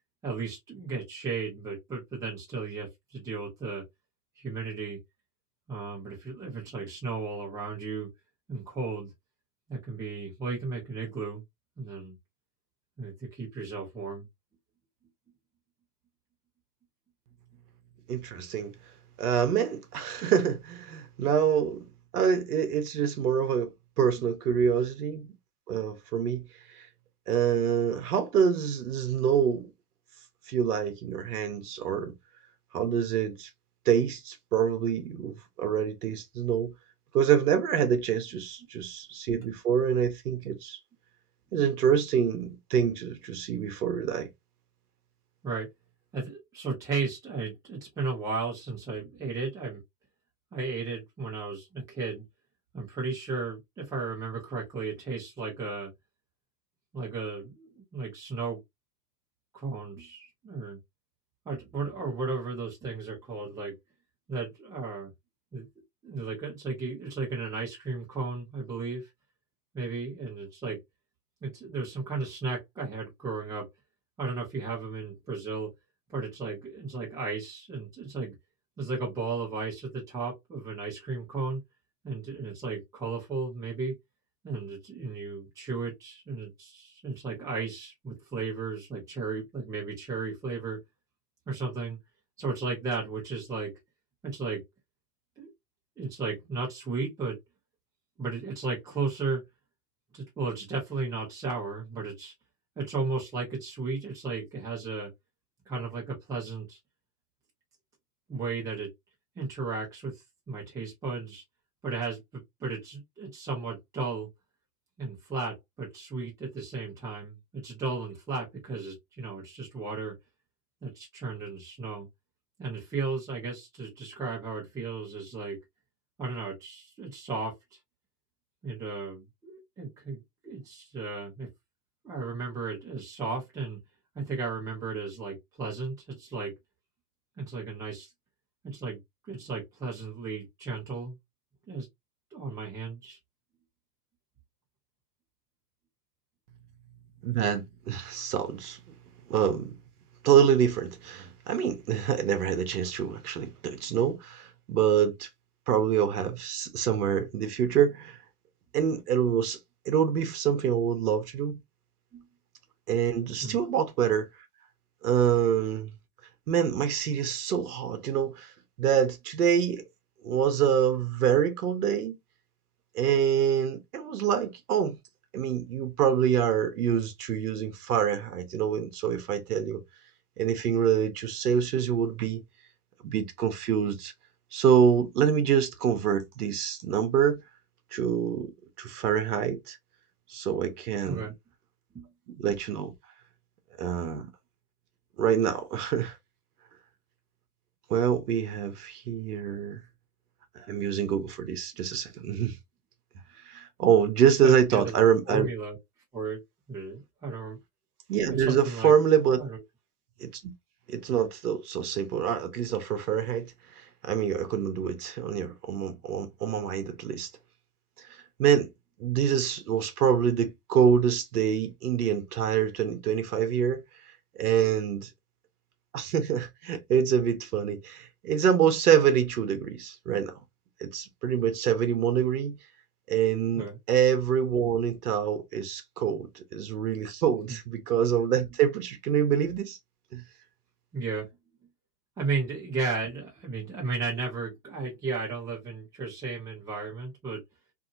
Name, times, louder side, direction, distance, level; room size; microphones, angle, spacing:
voice 1, 0.2-3.8 4.4-5.0 5.7-8.1 8.5-9.1 9.7-11.4 11.8-12.2 13.0-14.2 45.4-45.7 46.1-49.8 50.5-52.2 52.7-55.9 56.9-58.6 59.5-60.8 61.5-63.8 64.3-65.1 65.5-65.7 66.0-69.1 69.7-70.8 71.4-73.7 74.2-75.7 76.1-78.3 78.8-81.6 82.0-83.9 84.4-90.8 91.5-92.0 92.4-93.7 94.2-94.6 95.4-95.5 96.0-97.4 98.2-99.4 100.1-102.3 102.8-105.1 105.7-106.8 108.3-108.9 109.4-110.1 110.5-111.4 111.8-112.2 112.6-114.3 115.0-120.1 120.8-122.1 122.6-125.6 126.2-127.5 128.6-131.5 132.0-133.8 134.1-136.5 137.4-138.1 138.6-139.0 139.3-141.2 141.7-141.9 142.3-143.2 162.1-162.3 163.4-163.6 191.0-191.3 191.9-192.1 204.4-205.8 206.1-206.4 206.7-207.6 208.3-208.9 209.4-209.6 233.5-233.8 240.9-241.3 242.2-247.4, right 4 dB, 5° right, 0.7 m, -34 dB
voice 2, 18.1-18.7 19.2-21.9 22.1-23.7 24.0-25.3 25.7-26.4 26.8-26.9 27.3-29.7 30.5-32.1 32.7-33.5 33.9-36.7 37.1-40.8 41.5-44.3 147.2-148.8 149.3-149.7 150.2-155.3 155.7-158.2 158.7-159.6 159.9-161.6 162.9-164.3 165.0-165.9 166.5-168.5 168.8-169.8 170.2-172.2 172.9-175.0 175.3-179.8 180.4-182.4 183.0-184.1 184.5-187.4 187.9-189.8 190.3-191.2 192.4-192.9 193.8-194.3 195.2-196.2 197.9-199.8 200.6-202.6 203.5-205.5 208.1-209.4 210.2-210.5 210.9-217.3 218.4-218.7 219.0-223.8 224.4-225.1 225.9-230.3 230.8-232.6 233.1-239.8 240.1-240.2, right 8 dB, 70° right, 0.9 m, -26 dB
2.7 x 2.7 x 2.5 m
hypercardioid pair, 150°, 47 cm